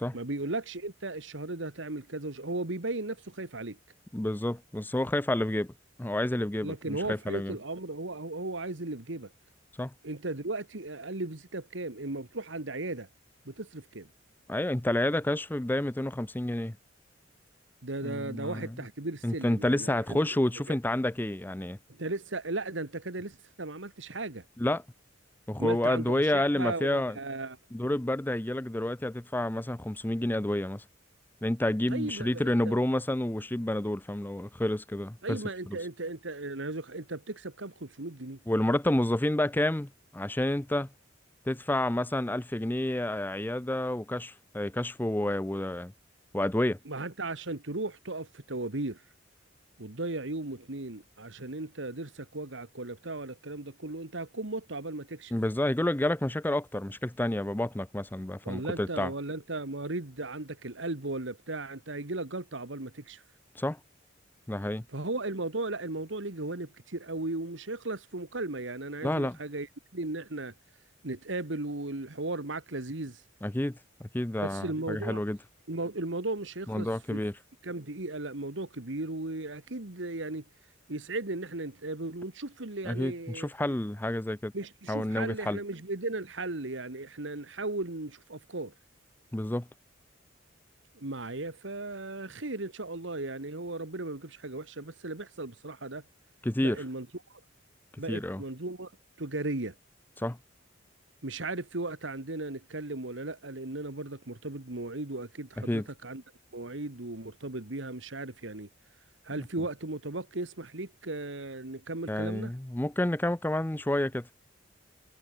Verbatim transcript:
صح. ما بيقولكش انت الشهر ده هتعمل كذا وش... هو بيبين نفسه خايف عليك. بالظبط، بس هو خايف على اللي في جيبك، هو عايز اللي في جيبك لكن مش هو في خايف على حقيقة اللي في جيبك. الامر هو هو, هو عايز اللي في جيبك. صح. انت دلوقتي اقل فيزيتا بكام؟ اما بتروح عند عياده بتصرف كام؟ ايوه، انت العياده كشف بداية ميتين وخمسين جنيه. ده ده ده واحد ما- تحت بير انت انت السلم لسه انت هتخش لسه وتشوف انت عندك ايه يعني. انت لسه لا ده انت كده لسه ما عملتش حاجه. لا، عملت وخو- عنده ادويه اقل ما روشته فيها. ولا؟ دور البرد هيجيلك دلوقتي هتدفع مثلا خمسمية جنيه ادويه مثلا، لان انت هتجيب طيب شريط بس انت، رينوبرو مثلا وشريط بنادول، فاهم؟ لو خلص كده طيب خلصت ما انت فلوس. انت انت انا عايز أقولك، انت بتكسب كام؟ خمسمائة جنيه. والمرتب الموظفين بقى كام؟ عشان انت تدفع مثلا ألف جنيه عيادة وكشف، آه، كشف و... و... وأدوية. ما انت عشان تروح تقف في توابير وتضيع يوم واتنين عشان انت ضرسك وجعك ولا بتاع ولا الكلام ده كله، انت هتكون مت عقبال ما تكشف. بس ده هيجيلك جالك مشاكل أكتر، مشاكل تانية ببطنك مثلا بقى، فمن ولا كتر انت التعب. ولا انت مريض عندك القلب ولا بتاع، انت هيجيلك جلطة عقبال ما تكشف. صح؟ ده حقيقي. فهو الموضوع، لا الموضوع ليه جوانب كتير قوي ومش هيخلص في مكالمة. يعني انا عايز لا اقول لك لا، حاجة، يهمني ان احنا نتقابل والحوار معاك لذيذ. أكيد أكيد، بس ده حاجة الموضوع، حلوة جدا. المو- الموضوع مش موضوع هيخلص في كبير. في كام دقيقة، لا موضوع كبير واكيد يعني يسعدني ان احنا نتقابل ونشوف اللي أكيد يعني، نشوف حل حاجة زي كده، مش نحاول نشوف نوجد حل، حل. احنا مش بايدينا الحل، يعني احنا نحاول نشوف افكار بالظبط. معايا. فخير ان شاء الله، يعني هو ربنا ما بيجيبش حاجة وحشة، بس اللي بيحصل بصراحة ده، لا كتير المنظومة بقت كتير أوي. منظومة تجارية. صح. مش عارف في وقت عندنا نتكلم ولا لأ، لأن أنا برضك مرتبط بمواعيد وأكيد أكيد حضرتك عندك مواعيد ومرتبط بيها. مش عارف يعني، هل في أكيد. وقت متبقي يسمح ليك آه، نكمل يعني كلامنا؟ ممكن نكمل كمان شوية كده.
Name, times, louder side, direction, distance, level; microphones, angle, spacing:
voice 1, 0.1-3.8 6.6-9.3 10.0-13.1 13.5-14.1 17.8-20.2 20.7-20.8 21.9-24.4 25.6-27.6 31.9-32.8 35.2-38.4 46.9-49.0 49.8-55.3 58.5-63.2 64.9-70.5 71.0-73.2 74.4-75.2 75.7-77.2 77.6-80.4 80.9-83.5 84.5-88.7 91.0-96.0 96.6-97.4 98.0-98.9 99.2-99.7 101.2-106.2 106.5-108.7 109.2-112.5, right 2 dB, 70° right, 1.8 m, -36 dB
voice 2, 4.1-5.7 6.0-7.6 9.8-9.9 14.5-16.8 18.0-18.7 19.2-21.8 24.6-24.8 25.5-27.1 27.7-30.8 31.4-35.4 38.5-40.9 41.5-45.9 46.3-46.8 55.3-59.1 63.6-63.8 64.5-64.8 69.0-69.4 73.4-75.4 76.7-77.4 82.8-84.5 84.9-85.6 89.3-89.6 96.4-96.8 98.1-98.4 100.2-100.4 105.7-105.8 112.1-114.3, left 1 dB, 10° left, 0.5 m, -29 dB
head